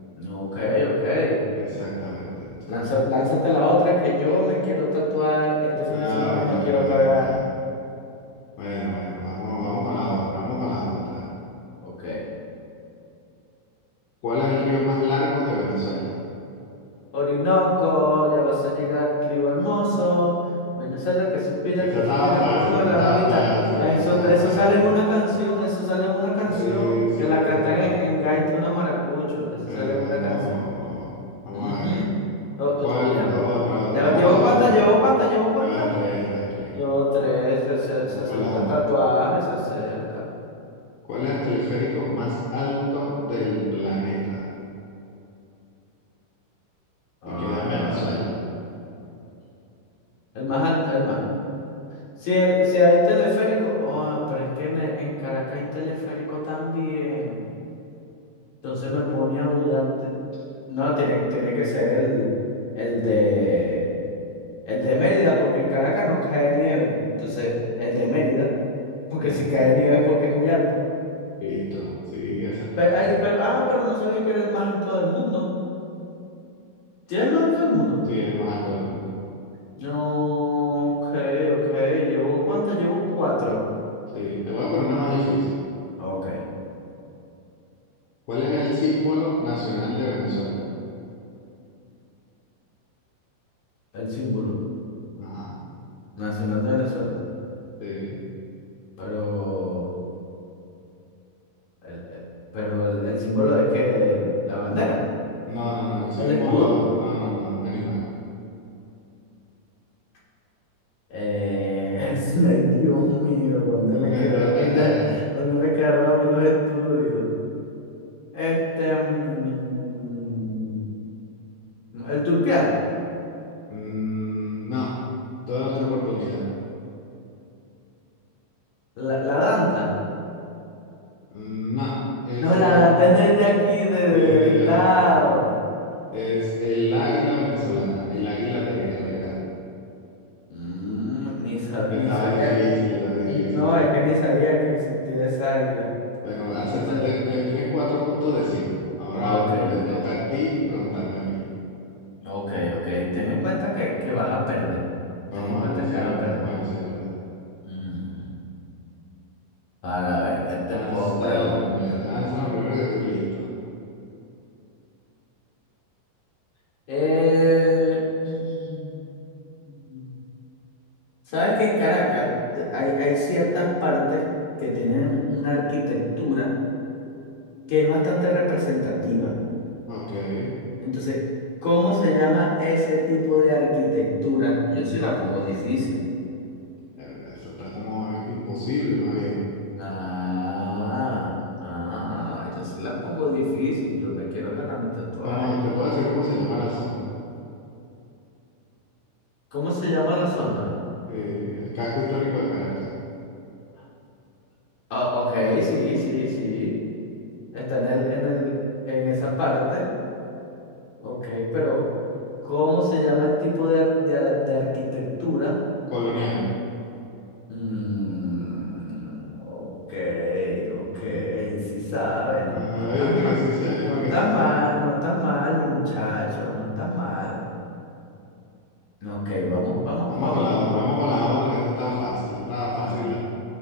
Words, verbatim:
Ok, ok. Exactamente. Lanza- lánzate la otra que yo me quiero tatuar este fin de Ah, semana, bueno, quiero bueno, pagar. bueno. Bueno, bueno, vamos, vamos con la otra, vamos con la otra. Ok. ¿Cuál es el río más largo de Venezuela? Orinoco, ya vas a llegar, Río Hermoso. Venezuela que suspira, Esa que estaba suspira por fácil, esa la estaba bonita. fácil, esa Eso, estaba eso sale en una fácil. canción, eso sale en una canción Sí, que la sí. cantan en, en Gaita una Maracucho. Eso sale en Bueno, una canción. vamos, vamos a ver. Ujú. O- o- Otra, mira, otra, otra. ya, Vamos llevo cuántas, dos. llevo cuántas, llevo Ya cuántas. tres, ya tres. Llevo tres, se, se, se Vamos con la acerca el otra. tatuaje, se acerca. ¿Cuál es el teleférico más alto del planeta? Y queda en Ah, Venezuela. el más alto, el más. Si, el, si hay teleférico, oh, pero es que en, e- en Caracas hay teleférico también. Entonces me pone a dudar. de- No, tiene, tiene que ser el, el de el de Mérida, porque en Caracas no cae nieve. Entonces, el de Mérida, porque si cae nieve es porque es muy alto. Listo, sí, Pero, ay, acertaste. pero, ah, pero no sabía que era el más alto del mundo. ¿Sí es el más alto del mundo? Sí, es el más alto del mundo. No, ok, ok. ¿Llevo cuántas? Llevo cuatro. Sí, te voy a poner una más difícil. Ok. ¿Cuál es el símbolo nacional de Venezuela? El símbolo Ajá, nacional de Venezuela. sí. Pero, el, el- pero el, el símbolo de qué? El- la bandera. No, no, no, el El escudo. símbolo, no, no, no, un animal. Eh, ay, Dios mío, ¿dónde me quedaron a mí la- dónde me quedaron a mí los estudios? Este, mm, el turpial. Mm, no, te doy otra oportunidad. La, la danta. Mm, no, No, es la el, danta es de, de aquí, de, de- del de- estado. es el águila venezolana, el águila de Guerrera. Mm, ni, sa- ni Estaba sabía. difícil, estaba No, difícil. es que ni sabía que existía esa águila. Bueno, Ni sabía. acertaste, te- tienes cuatro puntos de cinco. Ok, Ahora te ok. toca a ti preguntarme a mí. Ok, ok. Ten en cuenta que, que vas a perder. Ten en Vamos a cuenta ver que si vas es a verdad, vamos a perder. ver si es verdad. Ujú. Para ver qué te puedo Lanza la primera, preguntar. lanza la primera que estoy listo. Eh, sabes que en Caracas te- hay, hay ciertas partes que tienen una arquitectura que es bastante representativa. Ok. Entonces, ¿cómo se llama ese tipo de arquitectura? Yo sí la pongo difícil. Verga, eso está como imposible más bien. Ah, ah, yo sí la pongo difícil. Yo me quiero ganar mi tatuaje. ¿Cómo, te puedo decir cómo se llama la zona? ¿Cómo se llama la zona? Sí, el casco histórico de Caracas. Ah, ok, sí, sí, sí. Está en el, en el, en esa parte. Ok, pero ¿cómo se llama el tipo de, ar- de, ar- de arquitectura? Colonial. Mm, ok, ok, sí sabe, no, no Ah, estás viste que mal, sí sé, viste no que estás sí sé. mal, no estás mal, mi muchacho, no estás mal. Ok, vamos, vamos, Vamos con vamos. la otra, vamos con la otra que esta estaba fácil, esta estaba fácil.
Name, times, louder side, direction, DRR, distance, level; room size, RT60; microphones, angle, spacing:
voice 1, 0.2-1.4 2.7-7.4 11.8-12.3 17.1-20.4 20.7-23.4 23.8-30.6 31.5-32.1 32.6-33.3 33.9-35.9 36.7-40.2 47.2-48.2 50.3-51.2 52.2-57.4 58.6-60.1 60.7-62.3 62.7-63.9 64.7-68.5 69.1-70.8 72.1-72.2 72.8-75.5 77.1-78.0 79.8-83.7 86.0-86.4 93.9-94.5 96.2-97.2 99.0-99.9 101.8-102.2 102.5-105.0 106.2-106.7 111.1-117.3 118.3-120.8 121.9-122.8 125.7-125.9 129.0-129.9 132.4-135.6 140.5-142.5 143.3-145.9 146.7-147.1 149.2-150.0 152.2-154.8 155.3-156.5 157.6-158.3 159.8-161.7 166.9-169.0 169.9-170.1 171.3-174.2 174.6-176.5 177.7-179.4 180.8-181.3 181.6-186.0 189.8-195.5 199.5-200.7 204.9-206.8 207.5-208.6 208.8-209.9 211.0-211.9 212.4-215.6 217.5-223.3 223.8-227.4 229.0-230.9 232.8-233.1, left 1 dB, 50° left, -7 dB, 3.1 m, -23 dB
voice 2, 1.6-2.8 5.9-7.4 8.6-11.3 14.2-16.1 21.8-24.7 26.5-27.8 29.6-31.1 31.4-32.0 32.8-34.8 35.6-36.7 38.1-38.8 41.1-44.5 47.3-48.4 69.2-69.5 71.4-72.9 78.1-79.1 84.1-85.6 88.3-90.6 95.2-95.5 97.8-98.2 105.5-108.1 114.1-115.1 123.7-125.0 125.4-126.5 131.3-132.0 132.2-133.0 134.1-135.2 136.1-139.4 141.9-143.9 146.2-151.4 155.3-157.1 160.7-163.5 179.9-180.6 187.0-189.5 195.2-197.1 201.1-202.9 215.9-216.5 222.5-224.5 230.1-233.2, left 2 dB, 70° left, -6 dB, 2.4 m, -26 dB
16.0 x 7.3 x 2.3 m, 2.7 s
omnidirectional pair, 5.1 m